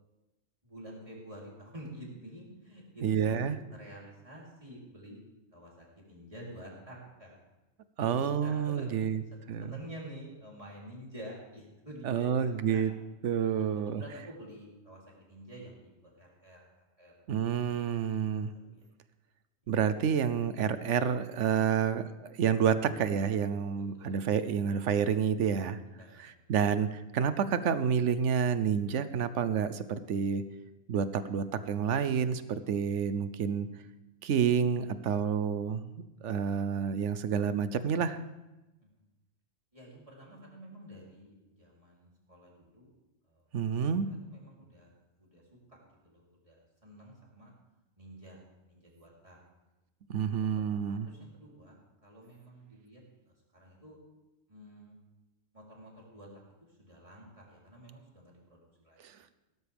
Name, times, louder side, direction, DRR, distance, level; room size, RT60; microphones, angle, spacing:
voice 1, 0.6-3.4 3.7-5.2 5.5-7.4 8.0-12.8 13.8-18.8 23.9-24.2 26.0-26.4 38.8-38.9 39.7-42.9 43.3-44.9 45.2-45.4 45.7-47.5 48.0-48.4 48.7-49.4 50.1-51.8 52.0-53.0 53.3-54.0 54.5-54.9 55.5-56.3 56.7-59.0, equal, 25° right, -4 dB, 3.5 m, -49 dB
voice 2, 3.0-3.6 8.0-9.2 9.5-9.7 12.0-12.9 13.2-14.0 17.3-18.5 19.7-25.8 26.2-30.4 30.9-33.7 34.2-35.9 36.2-38.2 43.5-44.1 50.1-51.1 59.0-59.2, right 7 dB, 75° right, 13 dB, 1.0 m, -29 dB
17.0 x 12.5 x 3.5 m, 1.0 s
omnidirectional pair, 1.3 m